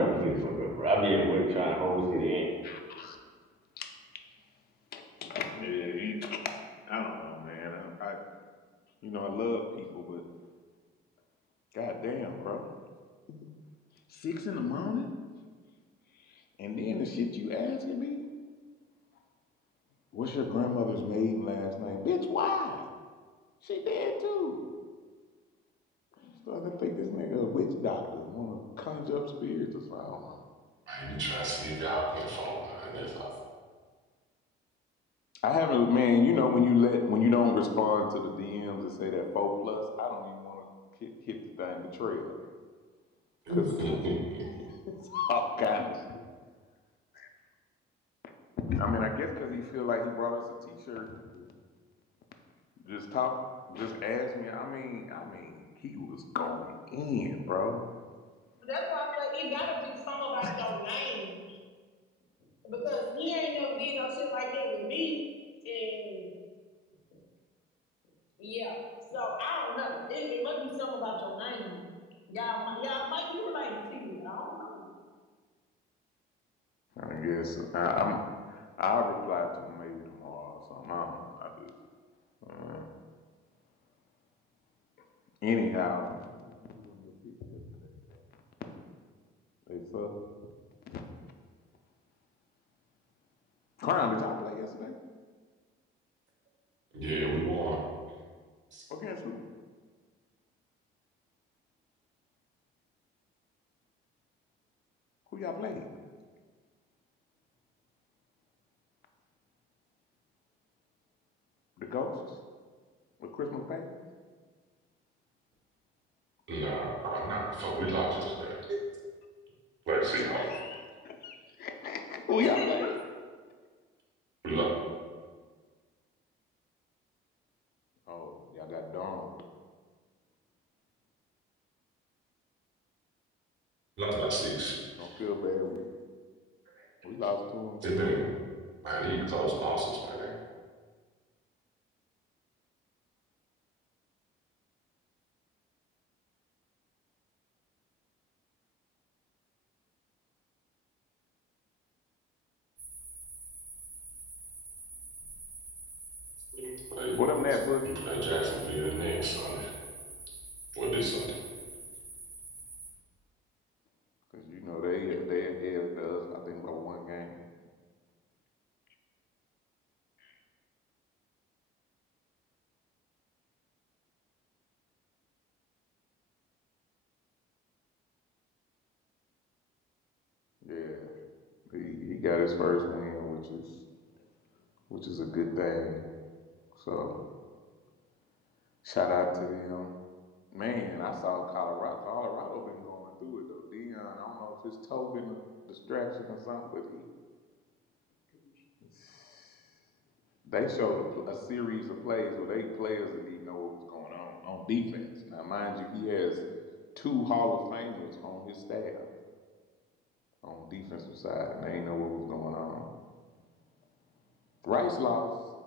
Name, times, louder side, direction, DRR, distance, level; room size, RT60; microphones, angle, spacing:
voice 1, 0.0-2.5, right 1 dB, 30° right, 1 dB, 0.8 m, -27 dB
voice 2, 2.6-3.2 3.8-3.9 4.9-6.4 6.9-8.2 9.0-10.2 11.7-12.7 13.3-13.4 14.1-15.1 16.6-18.2 20.1-22.9 23.6-24.6 26.2-30.4 35.4-40.6 41.0-42.3 43.6-44.0 44.9-46.2 47.1-47.3 48.7-51.5 52.8-53.3 53.7-57.8 60.4-60.5 77.0-78.2 78.5-81.7 82.4-82.8 85.4-86.4 86.7-88.2 89.7-90.1 90.9-91.0 93.8-94.9 98.9-99.4 105.3-105.9 111.8-112.4 113.2-113.9 120.2-120.8 121.0-123.0 128.1-129.3 135.0-135.8 137.0-138.0 157.2-158.0 164.3-167.3 180.6-181.1 181.7-183.6 184.9-186.0 186.9-187.1 188.8-189.9 190.5-197.0 199.0-199.5 200.4-206.4 207.0-209.1 210.4-212.9 214.6-215.3, left 5 dB, 55° left, 5 dB, 0.4 m, -32 dB
voice 3, 30.9-33.3 43.4-44.4 96.9-97.8 98.7-98.8 116.5-118.8 119.9-120.6 124.4-124.7 134.0-135.3 136.8-136.9 137.8-138.3 138.8-140.3 156.5-157.2 157.8-159.7 160.7-161.4, right 1 dB, 65° right, -3 dB, 1.1 m, -32 dB
voice 4, 58.6-61.6 62.6-65.2 65.6-66.3 68.4-68.8 69.1-71.8 72.3-74.8 122.4-122.7, left 2 dB, 90° left, -1 dB, 0.8 m, -34 dB
sound 1, 152.8-162.9, right 2 dB, 80° right, 1.5 m, -46 dB
4.7 x 3.4 x 2.2 m, 1.5 s
cardioid pair, 85°, 20 cm